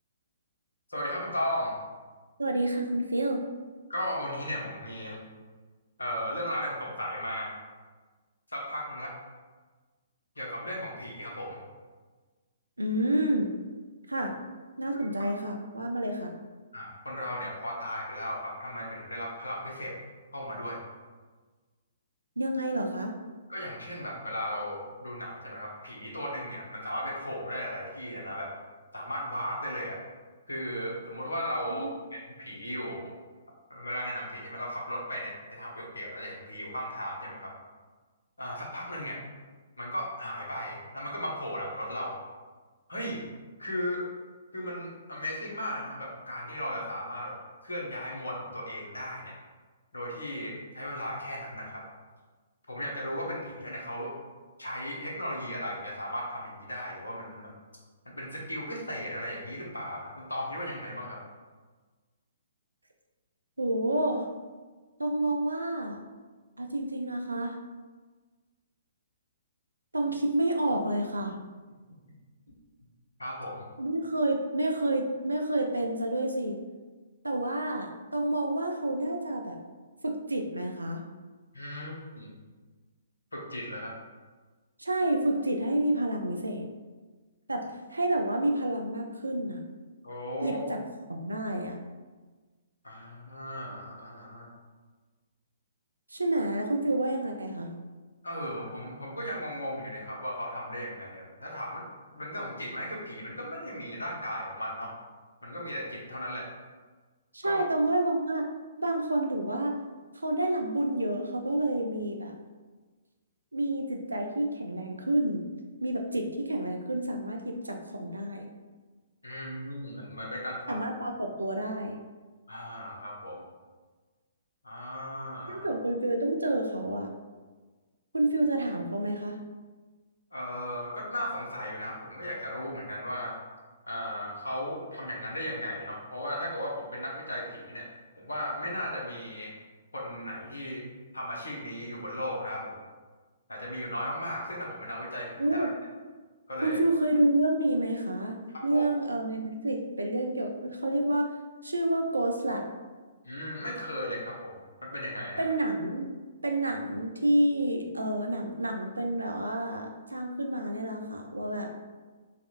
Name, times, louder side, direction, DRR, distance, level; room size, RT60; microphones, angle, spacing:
voice 1, 0.9-1.7 3.9-5.2 6.0-7.5 8.5-9.1 10.4-11.6 14.9-15.1 16.7-20.0 20.3-20.8 23.5-28.5 28.9-30.0 30.5-33.1 33.7-37.5 38.4-39.2 39.8-42.1 42.9-43.2 43.6-44.0 44.5-49.4 49.9-51.8 52.7-54.2 54.6-57.5 58.0-61.2 73.2-73.7 81.5-82.3 83.3-84.0 90.0-90.6 92.8-94.5 98.2-104.9 105.4-106.5 107.4-107.6 119.2-120.8 122.5-123.4 124.6-125.7 130.3-133.3 133.9-139.5 139.9-140.8 141.1-142.8 143.5-145.7 146.5-146.8 148.5-148.9 153.2-155.5, equal, 75° left, -3 dB, 1.0 m, -36 dB
voice 2, 2.4-3.4 12.8-13.5 14.1-14.3 14.8-16.3 22.4-23.2 31.7-31.9 63.6-64.3 65.0-66.0 66.6-67.6 69.9-71.4 73.8-76.6 77.2-79.6 80.0-81.0 84.8-86.7 87.5-87.6 87.9-89.6 90.4-90.8 91.1-91.8 96.1-97.7 107.3-108.4 108.8-109.7 110.2-112.3 113.5-115.4 115.8-118.5 120.7-122.0 125.5-127.1 128.1-129.4 145.4-145.7 146.6-151.3 151.6-152.7 155.4-156.1 156.4-161.7, right 1 dB, 80° right, 3 dB, 0.4 m, -29 dB
4.2 x 3.0 x 2.5 m, 1.3 s
figure-of-eight pair, 120°, 0 cm